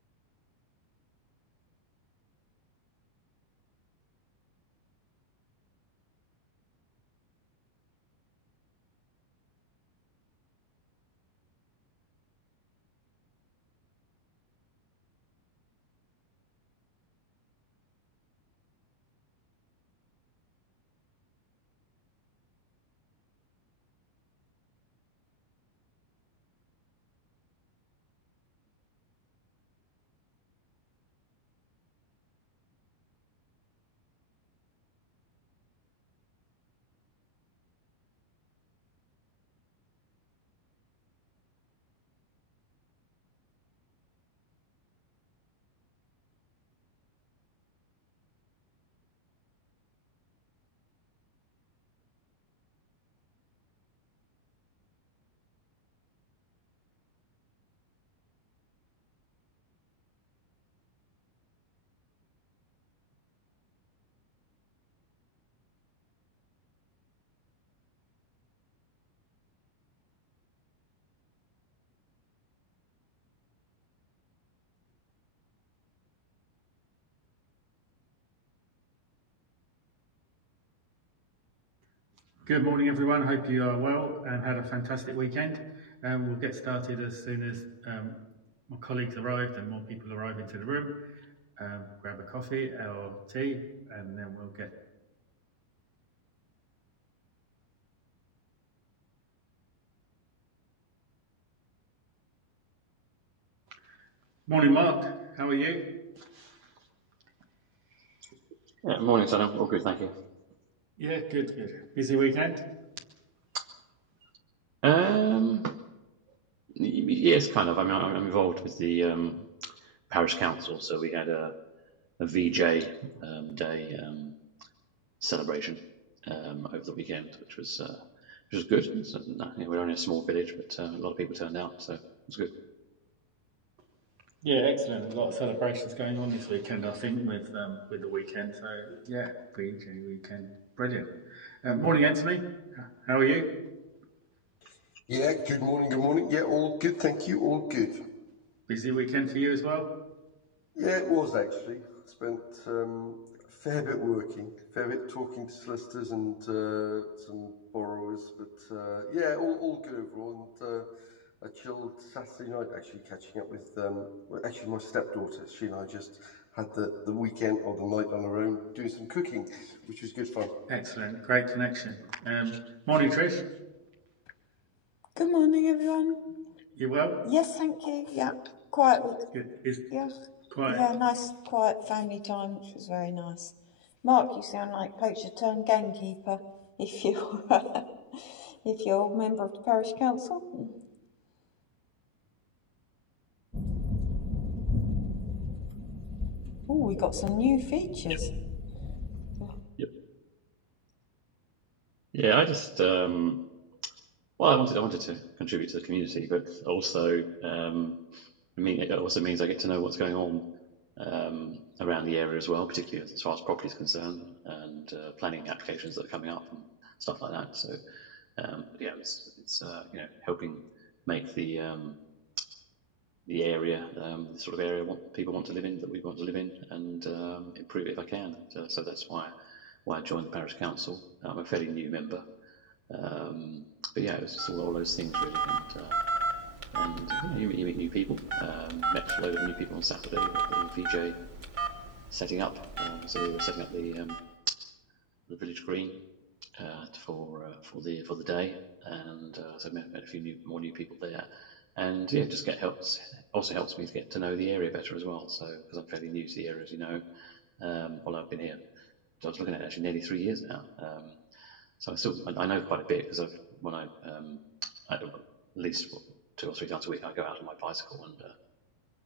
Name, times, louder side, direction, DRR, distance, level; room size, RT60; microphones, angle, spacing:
voice 1, 82.5-88.2 88.7-90.9 91.6-93.6 93.9-94.7 104.5-105.8 106.4-106.5 111.0-112.6 134.4-140.5 140.8-141.0 141.3-142.4 142.7-143.5 148.7-149.9 170.7-172.0 172.2-172.6 172.9-173.4 176.7-177.1 179.3-179.8 180.5-180.8, right 3 dB, 50° right, 3 dB, 2.3 m, -30 dB
voice 2, 108.8-110.2 113.5-113.7 114.8-115.8 116.8-121.5 122.2-124.3 124.6-124.7 125.2-125.8 126.2-132.0 132.3-132.5 199.8-199.9 202.1-203.4 203.8-203.9 204.4-208.3 208.6-210.4 211.0-220.6 221.1-221.9 222.4-222.5 223.3-232.6 232.9-236.2 236.7-241.1 242.1-244.2 244.5-244.6 245.3-245.9 246.5-248.6 248.8-258.9 259.2-263.3 263.6-265.2 265.6-265.9 266.4-268.4, right 7 dB, 80° right, 8 dB, 1.6 m, -32 dB
voice 3, 145.1-148.1 150.8-151.8 152.2-153.2 153.6-160.9 161.4-170.5, left 6 dB, 65° left, 7 dB, 1.8 m, -32 dB
voice 4, 175.2-176.2 177.2-178.3 178.7-179.2 179.9-180.1 180.7-183.5 184.0-186.4 186.8-187.8 188.1-190.7 196.7-198.3 198.8-198.9 199.4-199.5, left 10 dB, 90° left, 11 dB, 3.0 m, -28 dB
sound 1, 193.5-199.6, left 3 dB, 5° right, 0.9 m, -34 dB
Telephone, 234.4-244.2, right 4 dB, 35° right, 2.5 m, -34 dB
25.0 x 23.5 x 5.9 m, 1.0 s
omnidirectional pair, 4.3 m